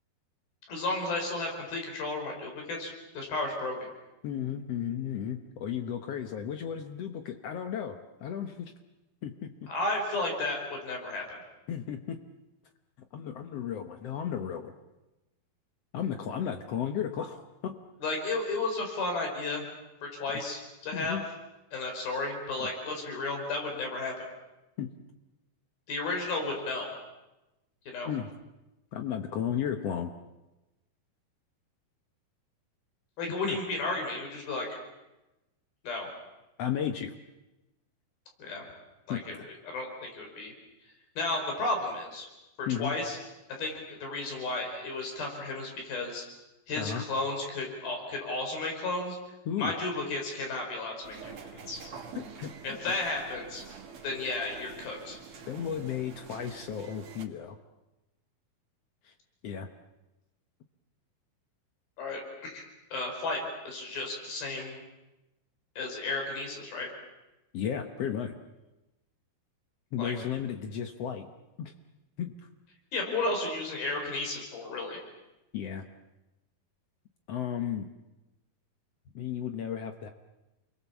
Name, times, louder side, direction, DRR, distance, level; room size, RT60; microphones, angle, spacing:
voice 1, 0.7-3.9 9.7-11.4 18.0-19.6 20.0-21.2 21.7-24.3 25.9-26.9 27.9-28.1 33.2-34.7 35.8-36.1 38.4-38.7 39.1-39.4 39.7-40.5 41.2-42.3 42.6-43.2 43.6-46.3 46.7-49.2 49.6-51.3 51.7-51.8 52.6-53.6 54.0-55.2 62.0-64.8 65.8-66.9 70.0-70.1 72.9-75.0, left 2 dB, 70° left, 2 dB, 6.8 m, -33 dB
voice 2, 4.2-8.7 9.2-9.7 11.7-12.2 13.1-14.7 15.9-17.8 20.9-21.2 22.6-22.7 24.8-24.9 28.0-28.3 28.9-30.1 33.4-33.6 36.6-37.1 39.1-39.5 42.7-42.9 46.8-47.0 49.4-49.7 52.1-52.9 55.5-57.6 59.0-59.1 59.4-59.7 67.5-68.4 69.9-71.3 71.6-71.7 72.2-72.3 75.5-75.8 77.3-77.9 79.1-80.1, left 9 dB, 90° left, 6 dB, 1.3 m, -34 dB
sound 1, 51.0-57.3, right 5 dB, 45° right, 2.3 m, -46 dB
29.0 x 22.0 x 7.2 m, 1.0 s
omnidirectional pair, 4.5 m